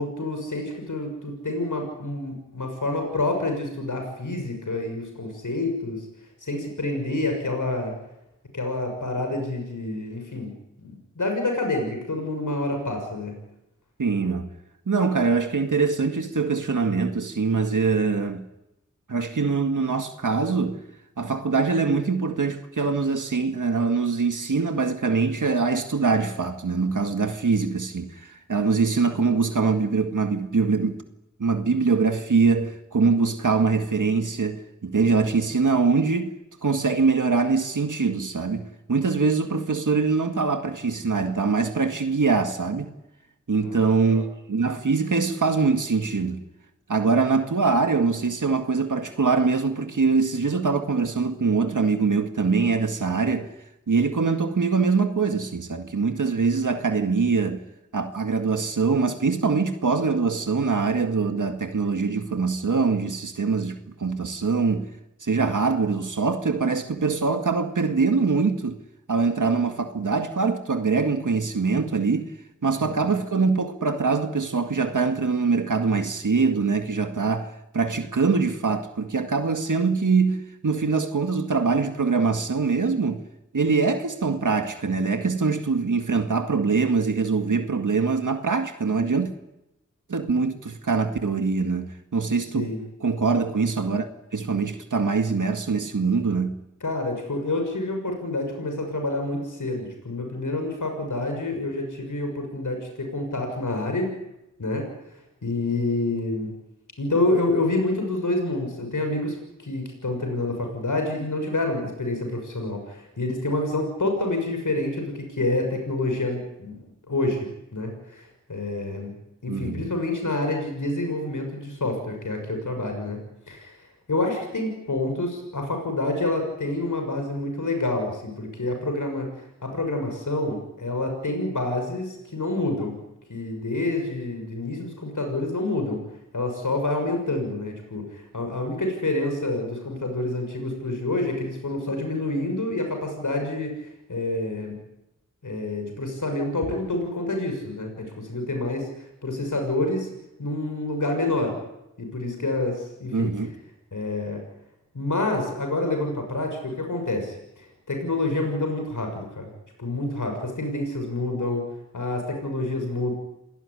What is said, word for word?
tu sente que tu, tu tem uma, uma forma própria de estudar a física e os conceitos, sem se prender àquela, àquela parada de, de, enfim, da vida acadêmica, que todo mundo uma hora passa, né? Sim, não. Não, cara, eu acho que é interessante esse teu questionamento, assim, mas é, eu acho que no, no nosso caso, a faculdade ela é muito importante porque ela nos, assim, ela nos ensina basicamente a estudar de fato, né? No caso da física, assim. Ela nos ensina como buscar uma, bibli- uma, bibli- uma bibliografia, como buscar uma referência, entende? Ela te ensina onde tu consegue melhorar nesse sentido, sabe? Muitas vezes o professor ele não tá lá para te ensinar, ele tá mais para te guiar, sabe? Então, na física isso faz muito sentido. Agora, na tua área, eu não sei se é uma coisa particular mesmo, porque esses dias eu estava conversando com outro amigo meu que também é dessa área, e ele comentou comigo a mesma coisa, assim, sabe? Que muitas vezes a academia, a, a graduação, mas principalmente pós-graduação na área do- da tecnologia de informação, de sistemas de computação, seja hardware ou software, parece que o pessoal acaba perdendo muito ao entrar numa faculdade. Claro que tu agrega um conhecimento ali, mas tu acaba ficando um pouco para trás do pessoal que já está entrando no mercado mais cedo, né? Que já está praticando de fato, porque acaba sendo que, no fim das contas, o trabalho de programação mesmo, ele é questão prática, né? Ele é questão de tu enfrentar problemas e resolver problemas na prática. Não adianta muito tu ficar na teoria, né? Não sei se tu Sim. concorda com isso agora, principalmente que tu tá mais imerso nesse mundo, né? Cara, tipo, eu tive a oportunidade de começar a trabalhar muito cedo. Tipo, no meu primeiro ano de faculdade, eu já tive a oportunidade de ter contato na área, né? E então eu, eu vi muito dos dois mundos. Eu tenho amigos que que estão terminando a faculdade e não tiveram uma experiência profissional. E eles têm uma visão totalmente diferente do que, que é tecnologia hoje, né? É, enfim, Uhum. principalmente na área de desenvolvimento de software, que é a que eu trabalho, né? Eu acho que tem pontos, a faculdade ela tem uma base muito legal, assim, porque a, programa, a programação ela tem bases que não mudam, que desde o início dos computadores não mudam, ela só vai aumentando, né? Tipo, a, a única diferença dos computadores antigos para os de hoje é que eles foram só diminuindo e a capacidade é, é, de processamento aumentou por conta disso, né? A gente conseguiu ter mais processadores num lugar menor, e por isso que as, enfim, Uhum. é, mas, agora levando para a prática, o que acontece? Tecnologia muda muito rápido, cara. Tipo, muito rápido. As tendências mudam, as tecnologias mudam,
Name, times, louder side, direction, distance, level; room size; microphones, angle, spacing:
voice 1, 0.0-6.1 6.4-7.9 8.5-10.5 10.8-13.4 43.6-44.2 72.8-72.9 92.5-92.8 96.8-104.1 104.6-104.9 105.4-106.5 107.0-119.1 119.4-123.2 123.5-123.8 124.1-129.3 129.6-133.0 133.3-136.0 136.3-144.8 145.4-148.9 149.2-150.1 150.4-151.6 152.0-153.3 153.9-154.4 154.9-159.5 159.8-161.7 161.9-163.1, left 2 dB, 85° left, 6.4 m, -28 dB
voice 2, 14.0-14.5 14.9-18.4 19.1-20.8 21.2-31.0 31.4-36.3 36.6-42.9 43.5-46.4 46.9-53.5 53.9-57.6 57.9-64.9 65.2-68.8 69.1-72.3 72.6-80.4 80.6-83.2 83.5-89.3 90.1-92.7 93.0-96.5 119.5-119.9 153.1-153.5, right 4 dB, 90° right, 2.0 m, -23 dB
28.5 x 18.5 x 9.9 m
wide cardioid pair, 55°, 30 cm